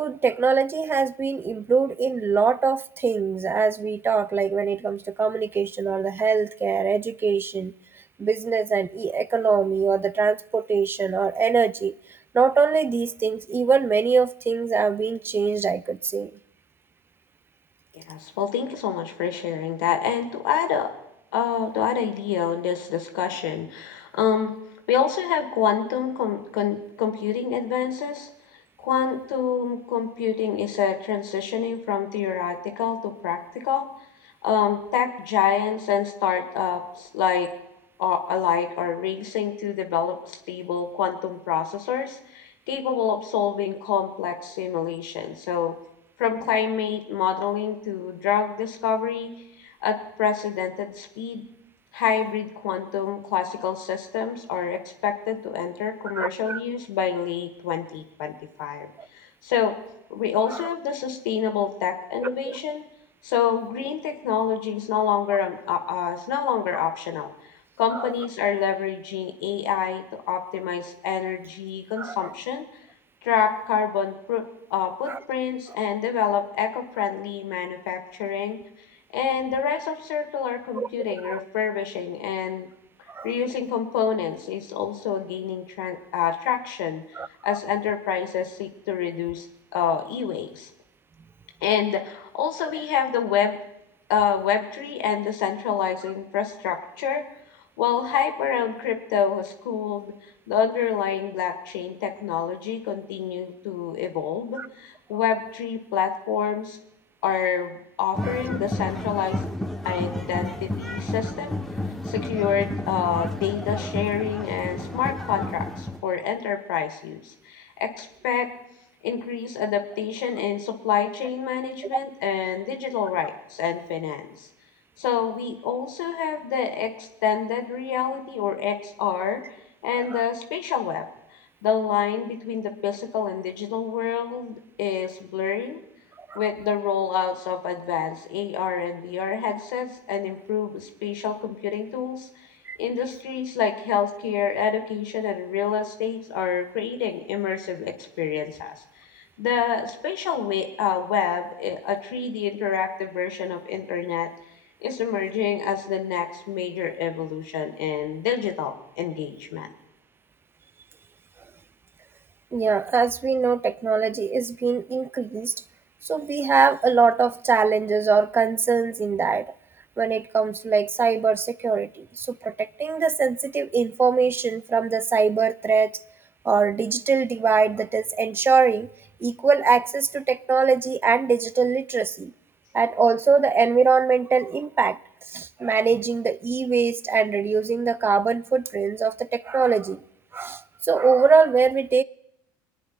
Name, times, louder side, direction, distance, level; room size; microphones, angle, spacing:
voice 1, 0.0-7.7 8.2-11.9 12.3-16.3 56.2-56.6 59.0-59.1 60.5-60.6 62.2-62.6 67.9-68.1 72.0-72.3 75.1-75.2 80.8-80.9 81.2-81.4 83.1-83.3 87.1-87.3 104.6-104.7 108.2-108.4 109.9-110.0 130.0-130.2 136.3-136.4 142.7-142.8 162.5-165.5 166.0-169.5 170.0-176.0 176.4-178.9 179.2-182.3 182.7-185.0 185.3-190.0 190.3-192.0, right 5 dB, 20° right, 0.4 m, -22 dB
voice 2, 17.9-20.9 21.3-24.5 24.9-28.3 28.8-33.9 34.4-37.5 38.0-45.7 46.2-49.3 49.6-51.4 51.9-58.3 58.6-58.9 59.2-59.7 60.1-62.8 63.2-67.3 67.8-72.6 73.2-74.4 74.7-78.6 79.1-82.7 83.2-87.0 87.4-89.5 89.7-90.7 91.6-93.6 94.1-97.2 97.8-100.1 100.5-106.8 107.2-109.4 109.8-111.6 112.1-118.5 119.0-124.5 125.0-129.4 129.8-131.0 131.6-135.8 136.3-142.3 142.8-148.7 149.1-154.3 154.8-159.7, left 8 dB, 80° left, 1.4 m, -27 dB
sound 1, 108.1-116.0, left 1 dB, ahead, 0.9 m, -31 dB
24.5 x 10.0 x 2.4 m
hypercardioid pair, 85°, 11 cm